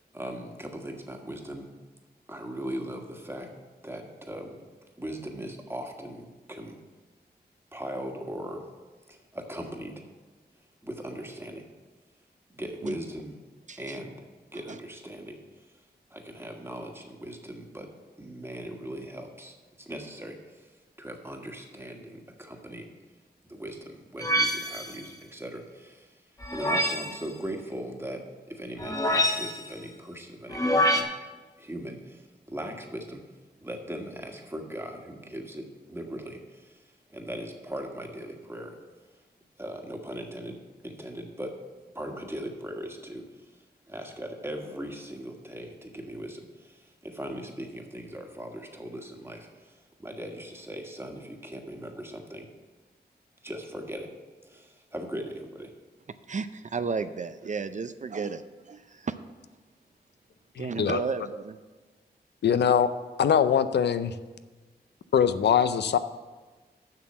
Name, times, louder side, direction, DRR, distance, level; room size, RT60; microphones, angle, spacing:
voice 1, 0.1-1.7 2.3-3.5 3.8-4.6 5.0-6.8 7.7-8.7 9.1-10.0 10.8-11.6 12.5-13.3 13.8-14.3 14.5-15.8 16.1-17.9 18.2-22.9 23.4-26.2 26.5-31.1 31.6-33.2 33.6-38.8 39.1-39.2 39.6-40.6 40.8-41.5 41.9-52.5 53.4-54.1 54.4-55.7, right 1 dB, 15° right, 2 dB, 1.5 m, -39 dB
sound 1, 24.2-25.0 26.4-27.2 28.8-29.7 30.5-31.0, equal, 20° left, 0.9 m, -26 dB
voice 2, 56.3-59.2 60.6-61.6, right 5 dB, 45° right, 11 dB, 0.4 m, -33 dB
voice 3, 60.6-61.0 62.4-62.9 63.2-64.1 65.1-66.0, left 8 dB, 85° left, 12 dB, 0.5 m, -22 dB
7.5 x 6.2 x 7.2 m, 1.3 s
cardioid pair, 70°, 17 cm